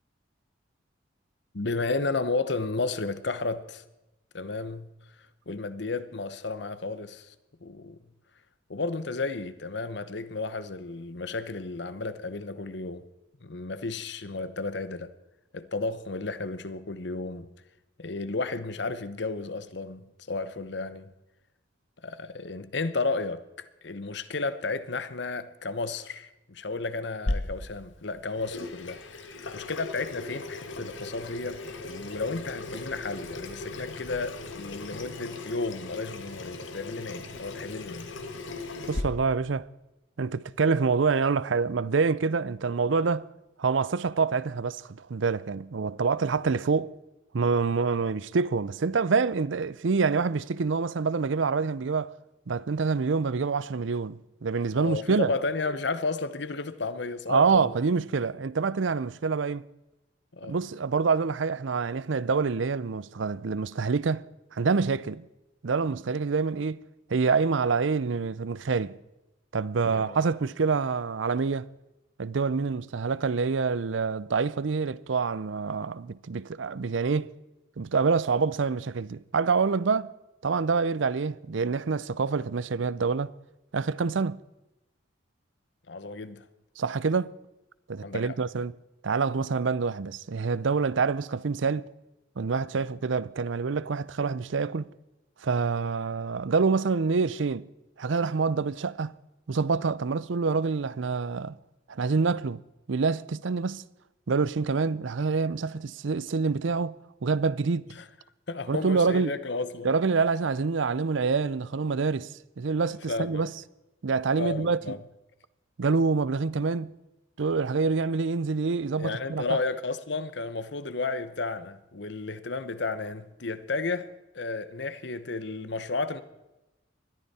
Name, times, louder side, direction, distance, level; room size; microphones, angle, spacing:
voice 1, 1.5-3.8 4.3-4.9 5.2-7.3 7.6-8.0 8.7-13.1 13.4-15.1 15.5-17.5 18.0-21.1 22.0-29.0 29.5-38.1 54.7-57.7 60.3-60.6 69.9-70.2 85.9-86.4 88.0-88.4 107.9-108.0 108.5-109.9 112.9-113.5 114.4-115.0 119.0-124.1 124.3-126.2, left 3 dB, 60° left, 1.0 m, -33 dB
Water tap faucet / Sink (filling or washing), 27.3-39.0, left 2 dB, 80° left, 1.7 m, -37 dB
voice 2, 38.9-39.7 40.2-43.2 43.6-46.9 47.3-52.1 52.5-55.3 57.3-59.7 60.4-64.2 64.5-65.3 65.6-66.8 67.1-68.9 69.5-71.7 72.2-77.3 77.8-80.1 80.4-83.3 83.7-84.4 86.8-87.3 87.9-88.7 89.0-91.9 92.4-94.9 95.4-97.7 98.0-99.1 99.5-101.6 101.9-102.6 102.9-103.8 104.3-106.9 107.2-107.9 108.7-109.3 109.8-112.3 112.6-113.5 114.0-114.8 115.8-116.9 117.4-119.4, right 4 dB, 75° right, 0.5 m, -26 dB
20.5 x 13.5 x 4.2 m
head